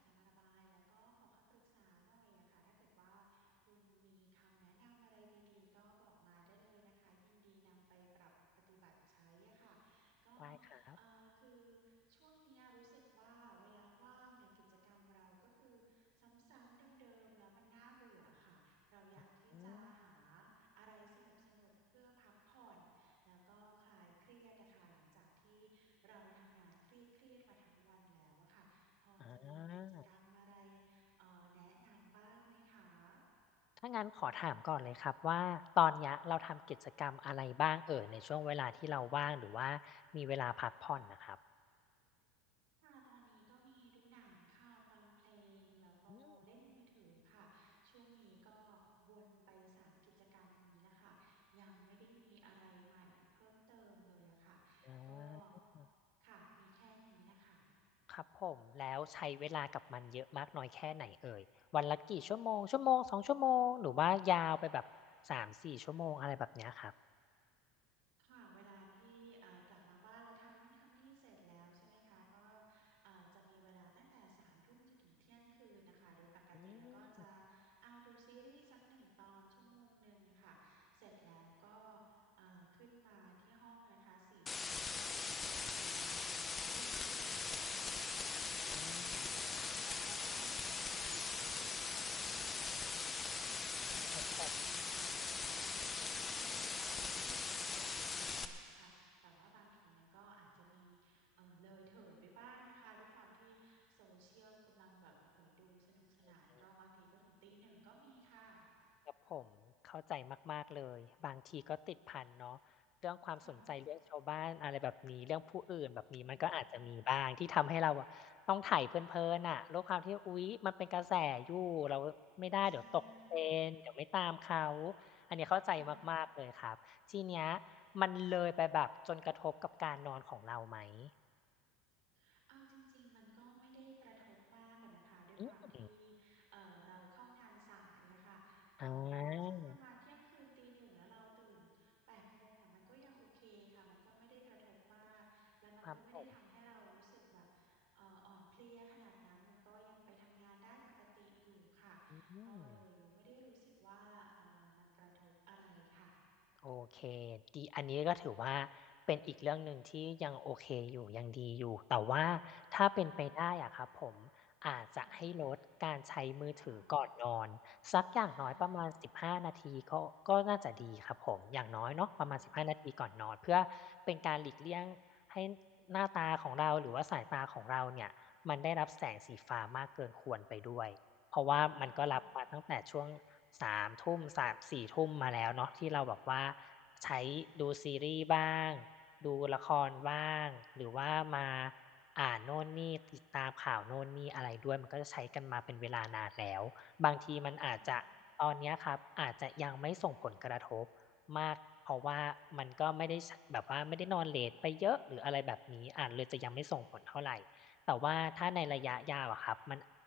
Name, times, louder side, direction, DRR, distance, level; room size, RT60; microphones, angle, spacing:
voice 1, 0.0-8.3 8.7-33.2 42.8-55.5 56.2-57.7 68.2-108.7 113.4-113.7 116.2-116.9 122.6-123.7 125.7-126.0 132.1-156.2 162.8-163.2 164.9-165.2 166.5-166.9 168.3-168.6 172.2-172.5 181.7-182.3 197.6-198.0, right 3 dB, 75° right, -1 dB, 4.4 m, -62 dB
voice 2, 10.4-11.0 19.5-19.8 29.2-30.0 33.8-41.4 46.1-46.2 54.9-55.4 58.1-61.4 61.7-64.8 65.2-66.9 88.7-89.1 94.4-94.5 109.3-109.4 109.8-112.6 113.0-123.0 123.3-124.9 125.3-127.6 127.9-129.5 129.8-131.1 135.4-135.5 135.8-135.9 138.8-139.7 146.1-146.2 152.3-152.6 156.6-164.3 164.6-175.0 175.3-175.6 175.9-178.1 178.4-181.0 181.3-183.2 183.6-186.7 187.0-188.9 189.2-191.7 192.2-193.0 193.3-198.0 198.4-200.9 201.3-201.6 201.9-209.8, left 11 dB, 40° left, 19 dB, 0.3 m, -39 dB
sound 1, 84.5-98.5, left 4 dB, 20° left, 0.8 m, -41 dB
sound 2, 89.9-92.1, right 1 dB, 65° left, 4.5 m, -65 dB
19.0 x 7.1 x 9.6 m, 2.1 s
supercardioid pair, 125°, 0 cm